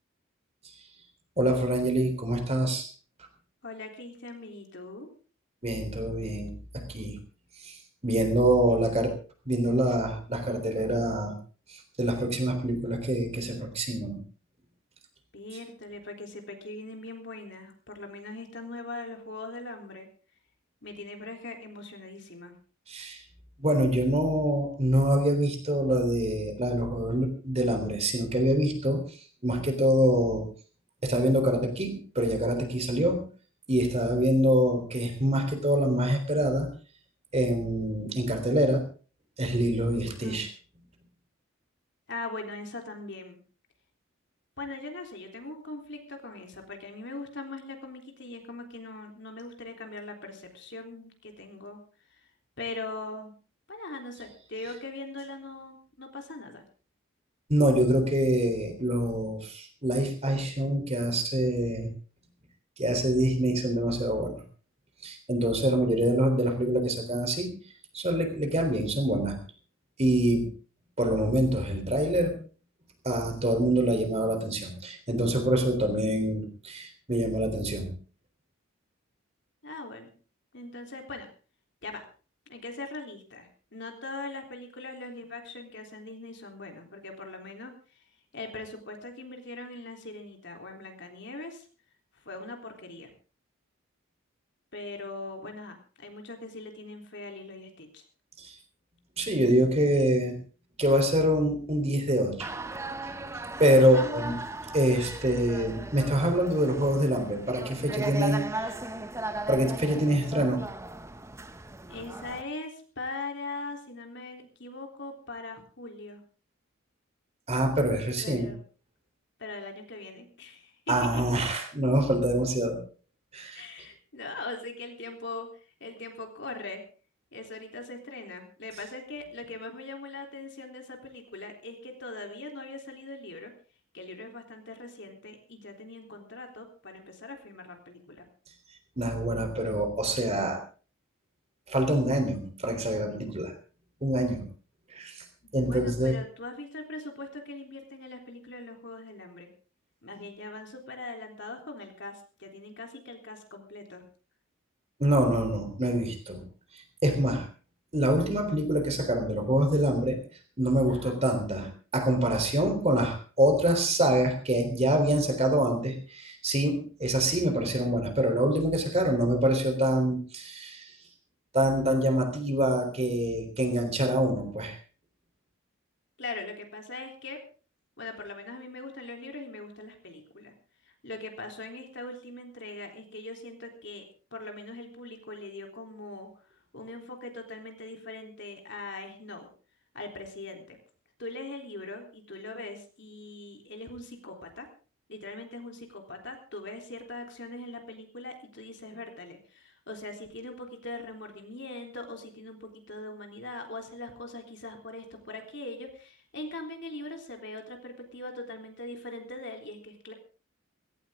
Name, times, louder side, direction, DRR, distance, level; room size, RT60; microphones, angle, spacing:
voice 1, 1.4-2.9 5.6-7.2 7.6-7.8 8.0-9.1 9.5-11.4 11.7-14.2 22.9-23.2 23.6-29.2 29.4-30.5 31.0-33.3 33.7-36.7 37.3-38.8 39.4-40.5 57.5-61.9 62.8-64.4 65.0-67.6 67.9-69.4 70.0-70.5 71.0-72.4 73.0-77.9 98.4-98.6 99.2-100.4 100.8-102.5 103.6-104.3 104.7-108.7 109.5-110.6 117.5-118.5 120.9-122.8 123.3-123.6 139.0-140.6 141.7-143.5 144.0-144.5 144.9-145.2 145.5-146.1 155.0-156.4 156.7-157.5 157.9-160.2 160.6-170.9 171.5-174.8, right 1 dB, 30° right, 6 dB, 3.6 m, -26 dB
voice 2, 3.6-5.1 8.7-8.8 15.3-20.1 20.8-22.5 40.0-40.5 42.1-43.4 44.6-51.8 52.1-52.3 52.6-53.3 53.7-56.6 79.6-80.1 80.5-81.3 81.8-82.1 82.5-88.1 88.3-91.7 92.1-93.1 94.7-98.0 103.8-104.4 111.9-116.2 118.2-118.6 119.4-121.2 123.5-125.5 125.8-126.8 127.3-133.5 133.9-138.3 145.4-149.5 150.0-154.1 160.9-161.3 176.2-177.4 178.0-180.5 180.8-184.1 184.3-186.3 186.7-189.5 189.9-190.8 191.2-194.7 195.1-210.1, left 2 dB, 55° left, 3 dB, 3.5 m, -41 dB
sound 1, 102.4-112.4, right 2 dB, 15° right, 0.9 m, -37 dB
17.5 x 17.0 x 3.7 m, 0.37 s
head